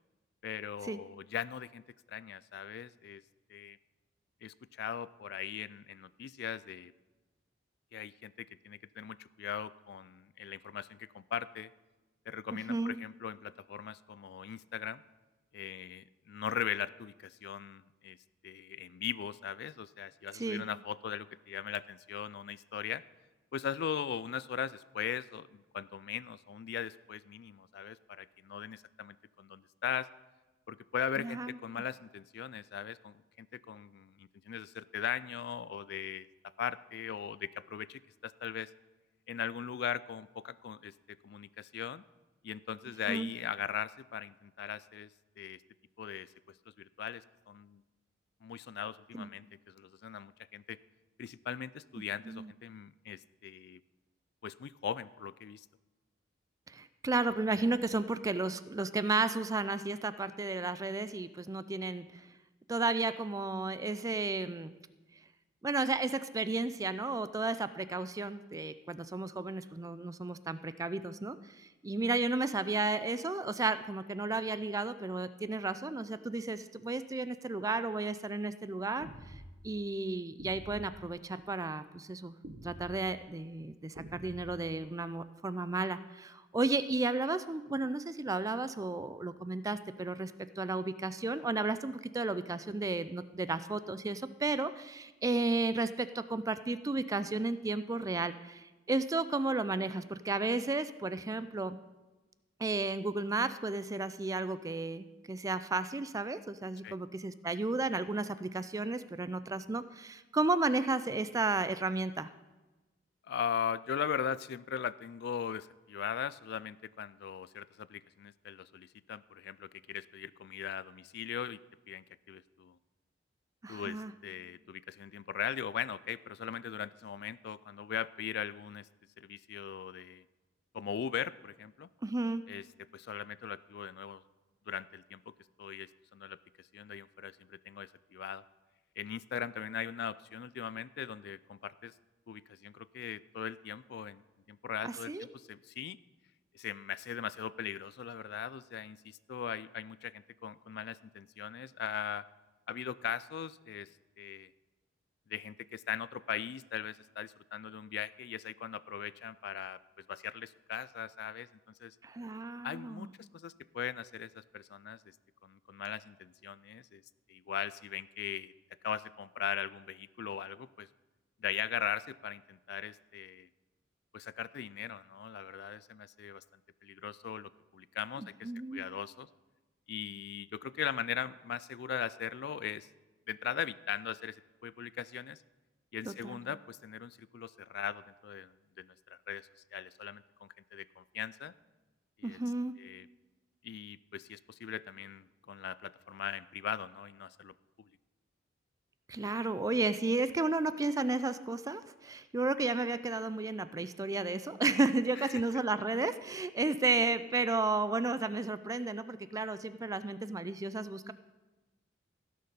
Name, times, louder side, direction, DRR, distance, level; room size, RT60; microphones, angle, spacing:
voice 1, 0.4-1.8 2.1-3.2 3.5-3.8 4.4-6.9 7.9-11.7 12.3-15.0 15.5-18.2 18.4-23.0 23.5-30.1 30.7-36.3 36.6-38.7 39.3-42.0 42.4-45.1 45.4-45.6 46.0-46.3 46.8-47.8 48.4-50.8 51.2-53.8 54.4-55.7 106.8-107.0 113.3-121.6 121.9-122.8 123.7-128.9 129.2-130.2 130.7-131.9 132.5-132.6 132.9-134.2 134.7-135.3 135.6-136.4 136.7-138.4 139.0-141.9 142.3-144.2 144.5-146.0 146.5-152.3 152.7-153.9 154.2-154.5 155.3-161.5 161.8-162.0 162.6-165.1 165.4-167.0 167.3-168.5 168.8-170.9 171.4-173.5 174.1-176.4 176.8-179.3 179.9-182.9 183.3-185.4 185.9-191.5 192.2-192.4 192.8-193.1 193.6-197.5, left 8 dB, 65° left, 19 dB, 0.3 m, -39 dB
voice 2, 20.3-20.6 31.2-31.5 43.1-43.3 49.1-49.3 52.2-52.5 56.7-62.3 62.7-64.8 65.6-79.3 79.6-82.3 82.6-101.8 102.6-112.3 123.6-124.1 132.0-132.4 144.8-145.3 162.0-163.1 178.4-178.8 186.1-186.4 192.2-192.7 199.1-211.1, right 3 dB, 20° right, 14 dB, 0.4 m, -33 dB
sound 1, 79.0-79.5 80.4-80.9 82.4-83.0 83.9-84.6, right 1 dB, 65° right, 1.2 m, -47 dB
15.5 x 6.5 x 5.3 m, 1.2 s
head